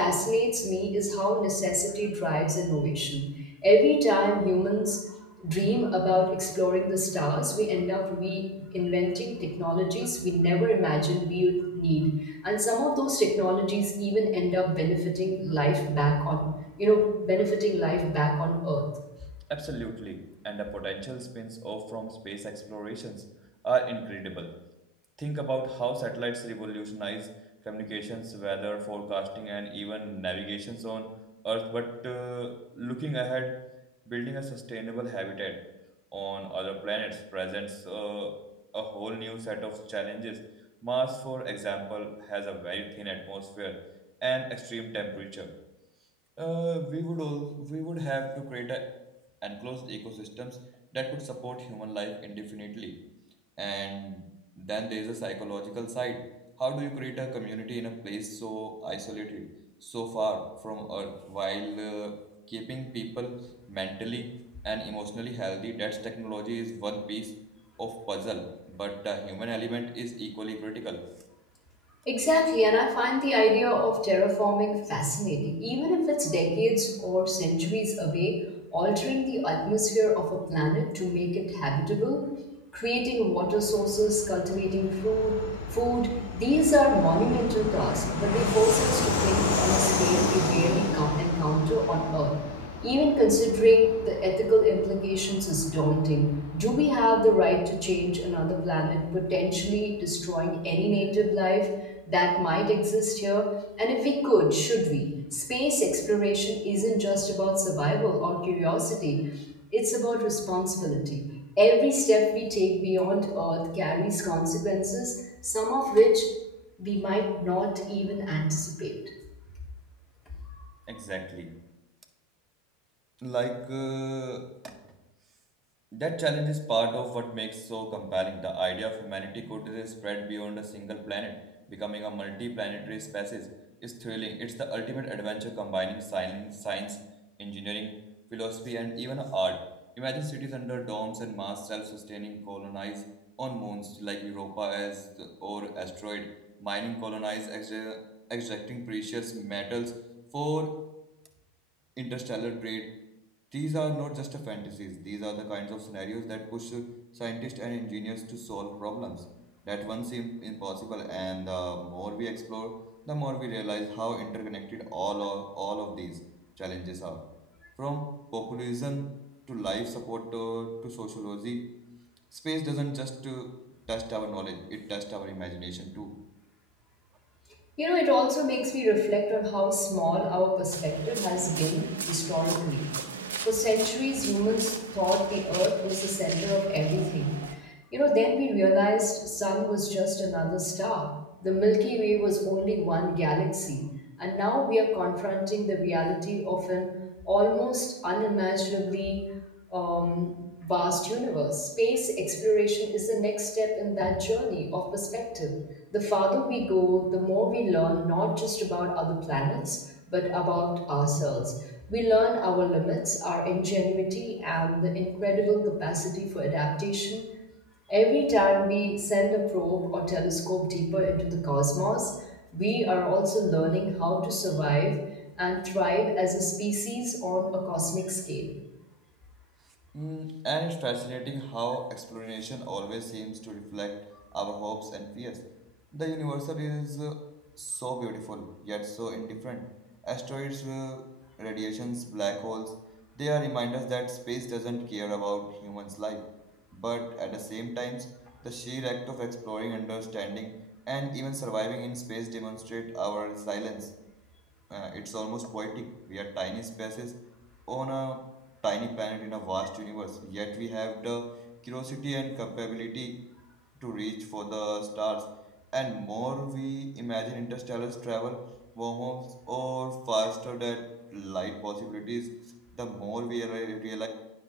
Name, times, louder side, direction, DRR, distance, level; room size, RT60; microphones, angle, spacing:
voice 1, 0.0-5.0 5.4-16.5 16.8-18.8 72.1-78.4 78.7-82.2 82.7-85.4 85.7-92.3 92.8-103.5 103.8-109.4 109.7-111.2 111.6-115.1 115.4-116.3 116.8-118.9 120.4-120.5 177.8-182.9 183.4-191.1 191.4-193.8 194.2-196.9 197.2-199.2 199.7-200.3 200.6-205.5 205.9-209.8 210.1-211.5 211.9-217.3 217.9-222.1 222.5-225.0 225.4-228.5, equal, 20° left, -2 dB, 3.3 m, -26 dB
voice 2, 19.5-20.2 20.4-23.2 23.6-24.5 25.2-27.3 27.6-31.1 31.4-33.5 34.1-35.6 36.1-38.3 38.7-40.4 40.8-43.8 44.2-45.5 46.4-48.9 49.4-50.6 50.9-52.9 53.6-54.2 54.6-56.2 56.6-59.4 59.8-62.2 62.5-64.3 64.6-67.3 67.8-71.0 120.9-121.5 123.2-124.7 125.9-131.4 131.7-133.5 133.8-137.0 137.4-137.9 138.3-139.6 140.0-143.0 143.4-146.3 146.6-148.0 148.3-149.9 150.3-150.7 152.0-152.9 153.5-156.9 157.1-159.2 159.6-162.8 163.1-166.2 166.6-167.2 167.8-169.1 169.5-171.6 172.3-173.5 173.9-176.1 229.9-234.0 234.3-235.4 235.9-237.2 237.6-239.6 240.0-241.0 241.4-242.7 243.2-246.2 246.7-248.1 248.4-250.5 250.9-253.9 254.7-257.1 257.7-258.2 258.6-261.3 261.6-263.1 263.8-265.2 265.7-268.4 268.7-270.8 271.1-272.3 272.7-274.1, right 3 dB, 20° right, 2 dB, 1.6 m, -34 dB
Fixed-wing aircraft airplane, 83.5-99.7, left 4 dB, 65° left, 1.3 m, -31 dB
sound 1, 180.7-187.5, right 6 dB, 80° right, 0.7 m, -36 dB
9.1 x 6.1 x 4.5 m, 0.96 s
figure-of-eight pair, 85°, 0 cm